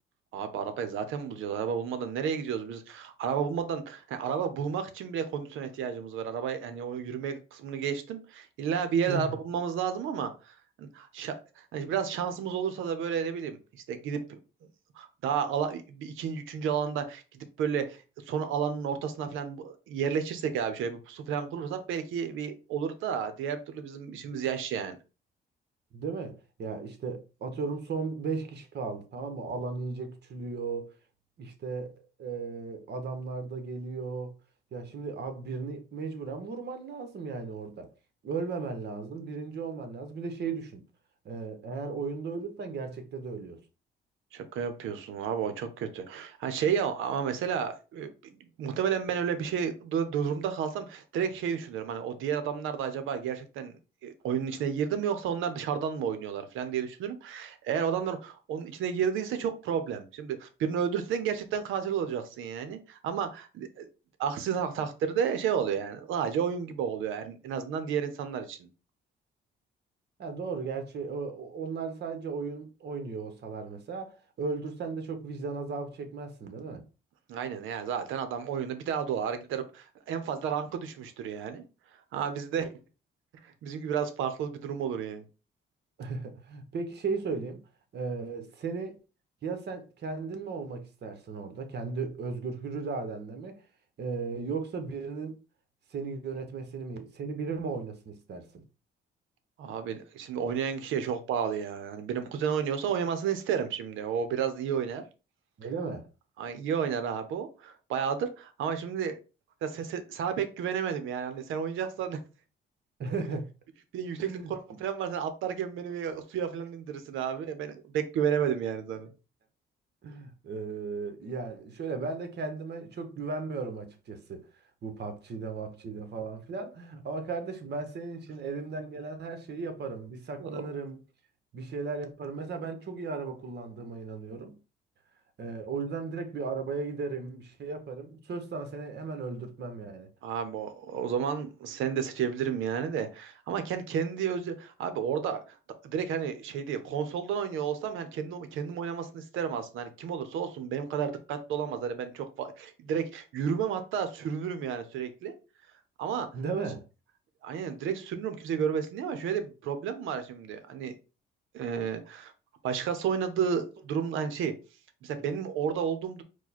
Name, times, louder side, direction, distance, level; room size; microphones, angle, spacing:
voice 1, 0.3-14.4 15.0-17.2 17.6-25.0 44.3-48.1 48.6-53.7 54.0-63.9 64.2-68.7 77.3-81.6 82.1-82.8 83.6-85.2 99.6-105.0 106.4-109.2 109.6-112.2 113.9-119.1 130.4-130.6 140.2-145.5 145.8-155.3 156.0-156.3 157.4-160.9 161.5-162.3 162.6-164.5 165.0-166.2, right 7 dB, 85° right, 0.8 m, -32 dB
voice 2, 25.9-30.9 31.4-34.3 34.7-37.9 38.2-40.8 41.2-43.6 70.2-76.8 86.0-87.6 87.9-89.0 89.4-93.6 94.0-95.4 95.9-98.6 105.6-106.1 113.0-113.5 114.2-114.8 120.0-124.4 124.8-131.0 131.5-134.6 135.4-140.1 156.3-156.8, right 4 dB, 60° right, 1.1 m, -36 dB
4.7 x 2.2 x 4.2 m
cardioid pair, 90°, 20 cm